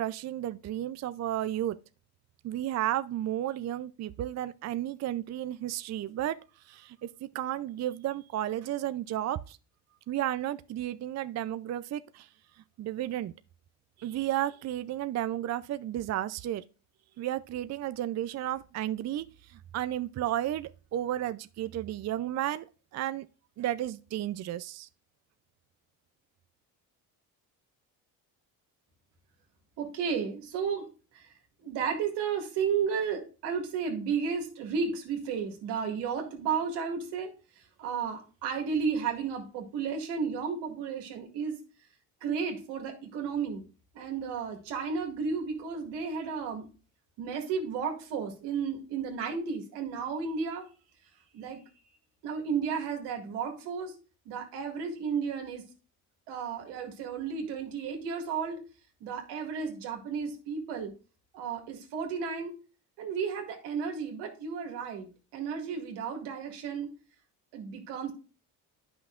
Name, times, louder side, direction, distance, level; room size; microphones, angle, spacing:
voice 1, 0.0-1.8 2.4-6.4 6.7-9.6 10.1-12.3 12.8-13.3 14.0-16.6 17.2-19.2 19.7-22.7 22.9-23.2 23.6-24.9, right 12 dB, 40° right, 0.4 m, -33 dB
voice 2, 29.8-30.9 31.1-31.3 31.6-37.3 37.8-41.6 42.2-43.6 43.9-46.7 47.2-50.7 51.3-51.6 52.2-53.9 54.3-55.6 56.3-58.6 59.0-60.9 61.3-62.5 63.0-66.9 67.5-68.1, right 6 dB, 85° right, 2.1 m, -33 dB
10.0 x 5.9 x 2.4 m
supercardioid pair, 75°, 40 cm